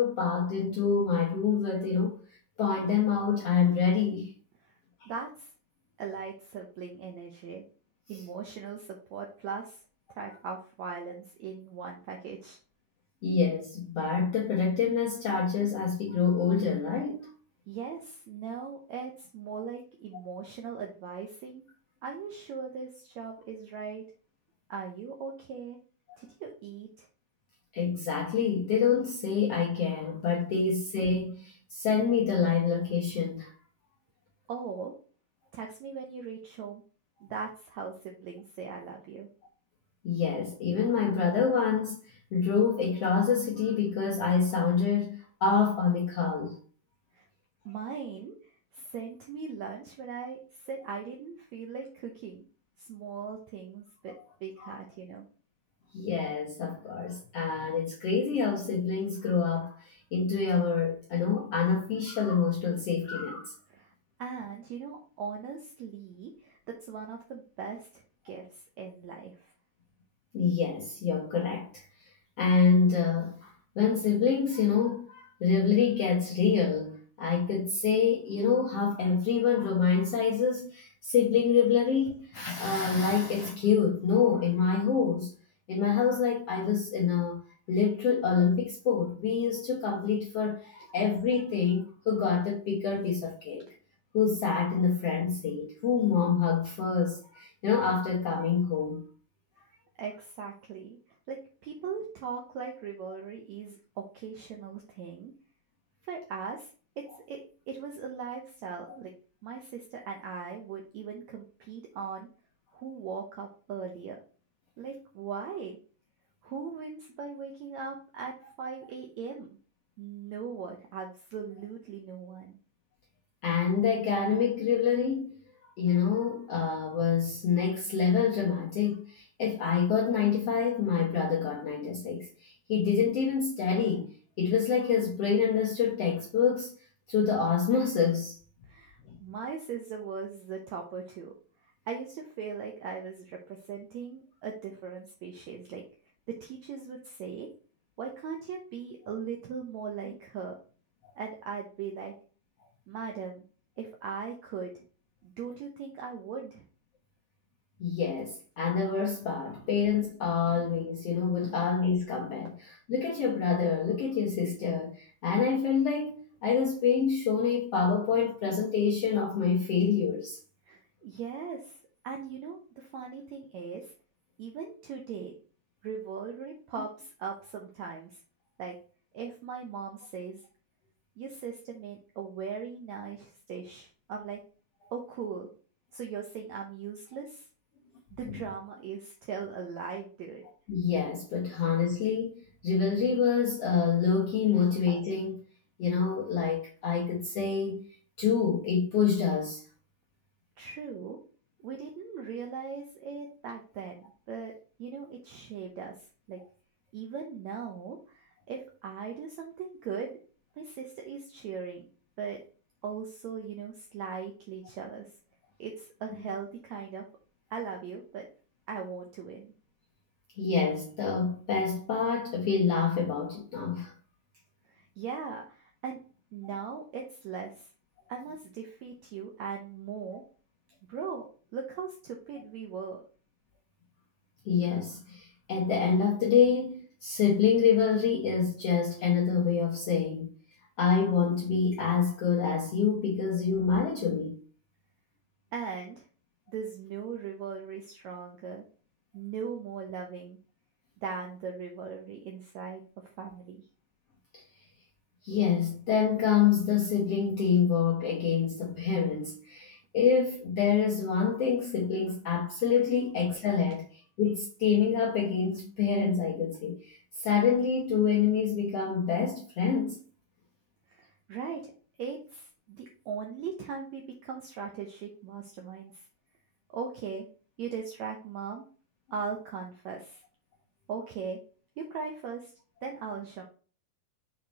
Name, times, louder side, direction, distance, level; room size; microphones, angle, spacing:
voice 1, 0.0-2.2 2.6-4.3 5.0-5.1 8.1-8.2 13.2-17.3 27.7-33.5 40.0-46.6 54.6-54.7 55.9-63.6 70.3-72.1 72.4-85.3 85.7-93.6 94.1-99.1 123.4-125.3 125.8-134.1 134.4-136.7 137.1-138.4 157.8-170.4 190.7-192.3 192.6-195.4 195.8-197.8 198.2-199.6 216.1-216.3 220.4-223.9 234.4-240.3 240.8-244.4 254.3-254.4 255.2-270.0, left 6 dB, 70° left, 1.5 m, -27 dB
voice 2, 5.0-5.5 6.0-7.6 8.1-9.8 10.1-12.6 17.7-21.6 22.0-24.0 24.7-25.8 26.2-27.1 34.5-34.9 35.5-36.8 37.2-39.3 47.2-47.3 47.6-52.5 52.8-54.1 54.4-55.2 63.7-63.9 64.2-69.5 100.0-101.0 101.3-101.4 101.6-105.3 106.1-106.7 107.0-109.1 109.4-112.3 112.7-114.2 114.8-115.8 116.4-118.3 118.6-119.6 120.0-122.6 138.7-141.3 141.6-145.8 146.3-147.5 148.0-150.6 151.2-152.1 152.9-153.4 153.8-154.8 155.2-156.6 161.4-161.5 170.7-171.8 172.0-173.9 174.4-175.3 175.8-178.2 178.6-178.8 179.1-180.4 181.2-184.4 184.9-185.5 185.9-187.5 188.1-190.4 200.6-201.2 201.6-204.5 204.8-206.4 206.9-210.2 210.6-211.9 212.2-212.4 212.8-215.1 215.6-217.1 217.5-218.3 218.7-219.5 224.7-226.0 226.3-227.7 228.1-230.2 230.9-231.3 231.5-233.0 245.5-246.1 246.5-248.7 249.1-250.4 251.0-253.6 270.9-271.7 272.0-275.9 276.7-277.3 277.6-278.6 279.1-280.2 280.9-281.4 281.8-282.5 282.8-283.4, right 6 dB, 80° right, 1.6 m, -39 dB
6.7 x 4.3 x 4.1 m
omnidirectional pair, 4.2 m